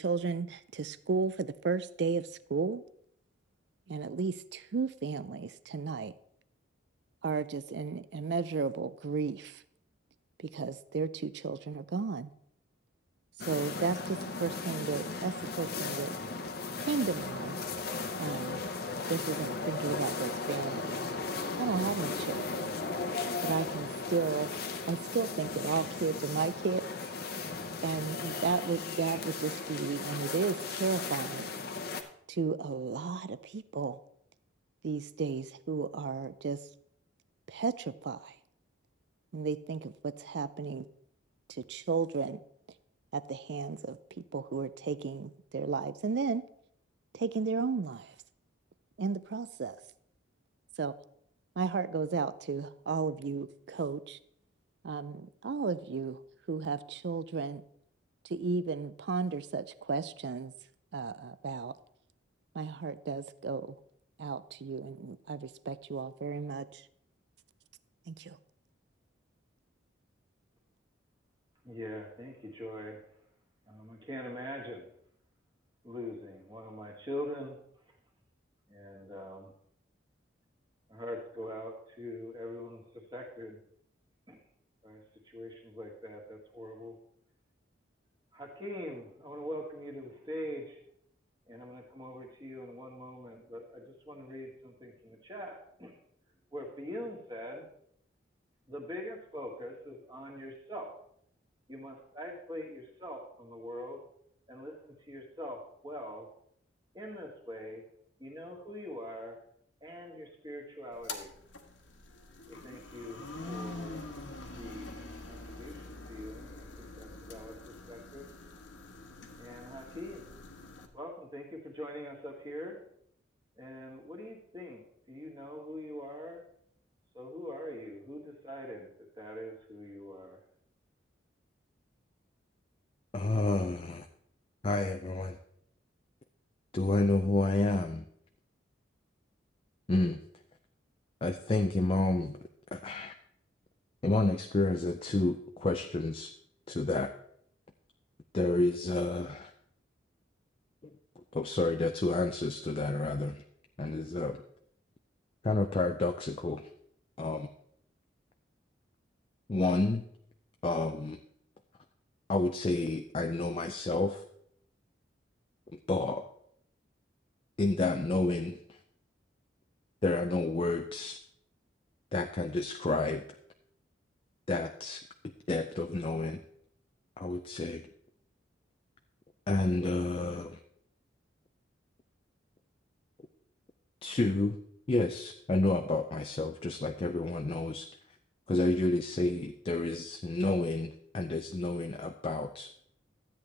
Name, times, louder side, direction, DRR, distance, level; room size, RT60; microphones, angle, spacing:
voice 1, 0.0-2.8 3.9-6.1 7.2-9.6 10.4-12.3 13.4-16.1 16.8-17.6 18.2-18.6 19.1-21.0 21.6-22.7 23.4-26.8 27.3-27.5 27.8-31.5 32.3-34.0 34.8-36.6 37.5-38.4 39.3-40.9 41.5-42.4 43.1-44.0 44.3-46.4 47.1-48.1 49.0-49.8 50.8-50.9 51.6-54.2 54.8-56.2 56.5-57.6 58.2-60.5 60.9-61.7 62.5-63.8 64.2-66.9 68.1-68.4, right 5 dB, 60° right, 17 dB, 0.4 m, -34 dB
sound 1, 13.4-32.0, left 4 dB, 50° left, 0.8 m, -36 dB
voice 2, 71.6-73.2 73.7-74.9 75.8-78.0 78.7-79.5 80.9-83.6 84.3-84.4 84.8-87.0 88.3-90.8 91.5-96.0 96.5-97.7 98.7-100.9 101.7-104.0 104.5-106.3 106.9-107.8 108.2-109.4 109.8-111.3 112.5-114.0 114.4-118.3 119.4-120.2 120.9-122.8 123.6-126.4 127.1-128.9 129.1-130.4, equal, 20° right, 0 dB, 1.9 m, -43 dB
sound 2, 110.9-120.9, left 2 dB, 75° left, 1.2 m, -45 dB
voice 3, 133.1-134.1 134.6-135.4 136.7-138.0 139.9-140.2 141.2-142.4 142.7-143.1 144.0-146.3 146.7-147.1 148.3-149.5 150.8-150.9 151.3-153.4 153.8-154.4 155.4-156.7 157.2-157.5 159.5-160.0 160.6-161.2 162.3-164.2 165.7-166.2 167.6-168.8 170.0-171.2 172.1-173.2 174.5-176.4 177.2-177.8 179.5-180.6 184.0-184.6 184.9-187.9 188.5-192.7, left 2 dB, 30° left, 7 dB, 0.4 m, -30 dB
13.0 x 8.6 x 3.2 m, 0.67 s
head